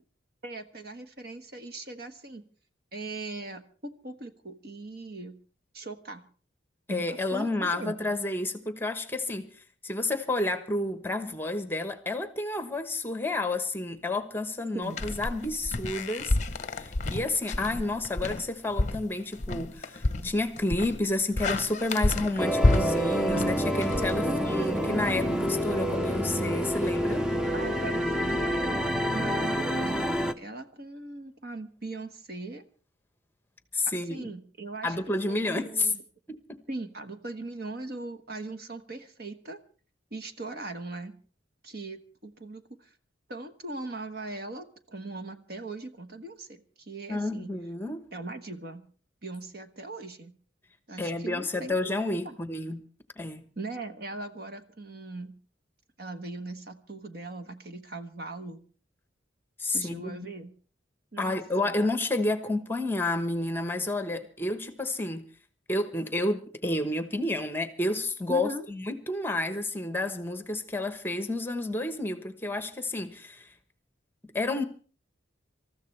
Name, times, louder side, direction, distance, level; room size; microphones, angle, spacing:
voice 1, 0.4-2.4 2.9-5.4 5.7-6.2 6.9-8.0 14.7-15.0 24.2-24.9 26.3-26.4 27.5-30.1 30.4-32.6 33.9-35.0 35.3-36.0 36.7-39.6 40.1-41.1 41.6-42.9 43.3-47.5 48.1-48.8 49.2-50.3 50.9-52.4 53.5-55.3 56.0-58.6 59.7-60.5 61.1-61.8 68.3-68.7, right 2 dB, 55° right, 1.4 m, -40 dB
voice 2, 6.9-9.5 9.8-27.3 33.7-34.3 34.8-35.9 36.3-36.6 47.1-48.1 51.0-52.8 53.2-53.5 59.6-60.2 61.2-65.3 65.7-73.5 74.3-74.6, left 2 dB, 10° left, 1.1 m, -30 dB
footsteps bare feet, 14.9-24.8, left 2 dB, 35° left, 0.8 m, -30 dB
sound 1, 22.4-30.3, equal, 5° right, 0.6 m, -28 dB
26.5 x 14.0 x 3.3 m
head